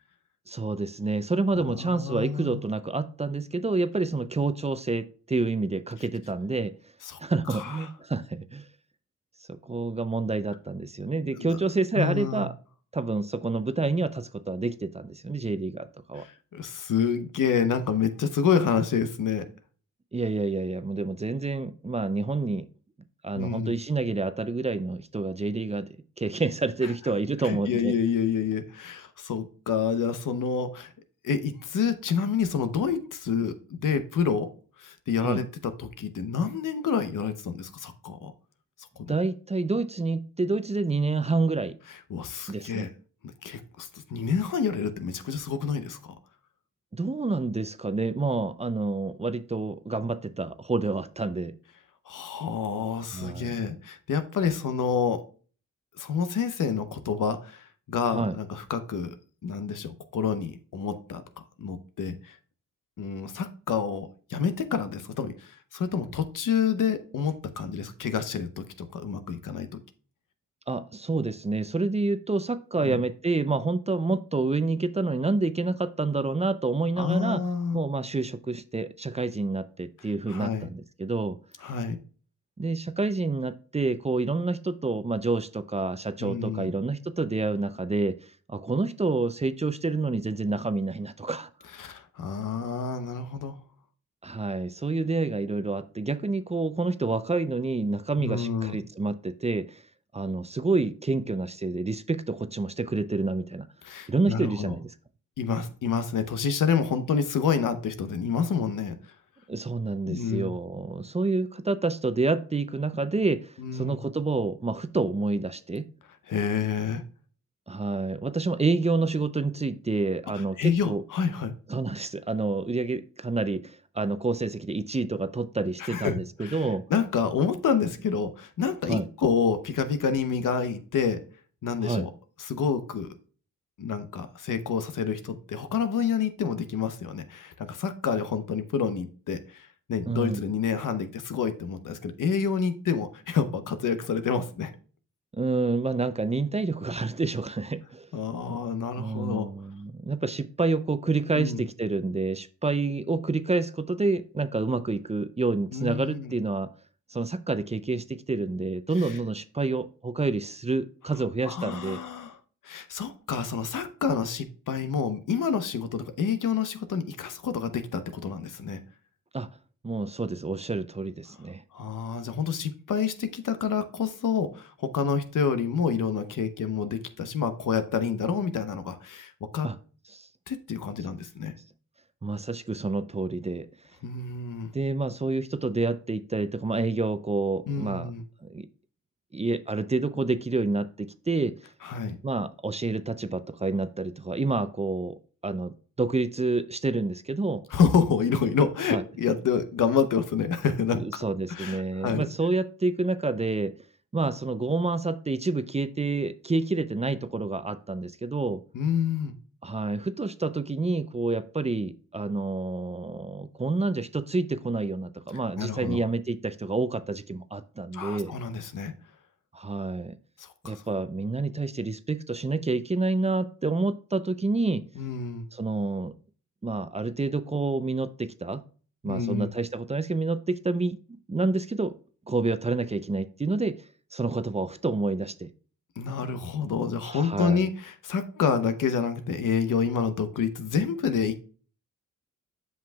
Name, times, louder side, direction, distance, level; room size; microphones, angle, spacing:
voice 1, 0.5-6.7 7.2-8.7 9.5-12.5 12.9-16.2 20.1-22.7 23.2-27.9 35.2-35.4 39.1-41.8 42.5-42.9 46.9-51.6 53.1-53.6 58.1-58.4 70.7-77.4 77.7-81.4 82.6-91.5 94.2-99.8 100.1-103.7 104.1-104.9 109.5-115.9 117.7-121.0 121.7-126.8 128.9-129.1 131.8-132.1 140.1-140.5 145.3-148.1 149.0-156.7 157.1-162.0 169.3-169.5 169.8-171.6 179.6-179.8 180.1-180.3 182.2-183.7 184.7-188.1 188.4-188.7 189.3-191.5 192.2-195.2 195.4-197.6 198.9-199.0 201.0-203.8 204.1-208.6 209.6-218.3 219.5-220.2 220.6-224.8 225.5-226.1 226.6-228.6 229.0-231.0 231.3-231.9 232.3-233.8 234.1-235.5 237.0-237.7, right 3 dB, 20° right, 0.5 m, -28 dB
voice 2, 1.5-2.6 7.0-7.2 7.5-7.9 11.4-11.6 12.0-12.5 16.2-19.5 23.3-23.8 27.4-30.9 31.2-34.5 34.8-38.3 39.1-39.2 42.1-42.9 43.4-46.0 52.1-55.2 56.0-59.1 59.4-61.2 61.6-62.4 63.0-69.8 72.8-73.0 77.0-77.8 80.3-80.7 81.6-82.0 86.2-86.7 91.8-93.6 98.2-98.8 103.8-104.8 105.4-108.9 110.1-110.5 113.6-114.0 116.3-117.0 120.6-121.6 125.8-131.2 131.6-132.1 132.4-133.1 133.8-144.7 148.1-149.5 151.3-151.6 155.7-156.3 159.0-159.2 161.4-162.4 162.6-168.8 171.7-179.7 180.5-181.5 184.0-184.7 187.7-188.2 191.8-192.2 197.7-201.0 201.5-202.3 208.7-209.3 215.6-216.0 217.9-218.9 220.4-220.8 225.0-225.5 229.1-229.5 236.0-241.4, left 6 dB, 85° left, 0.9 m, -28 dB
7.5 x 5.7 x 2.3 m
cardioid pair, 60°, 31 cm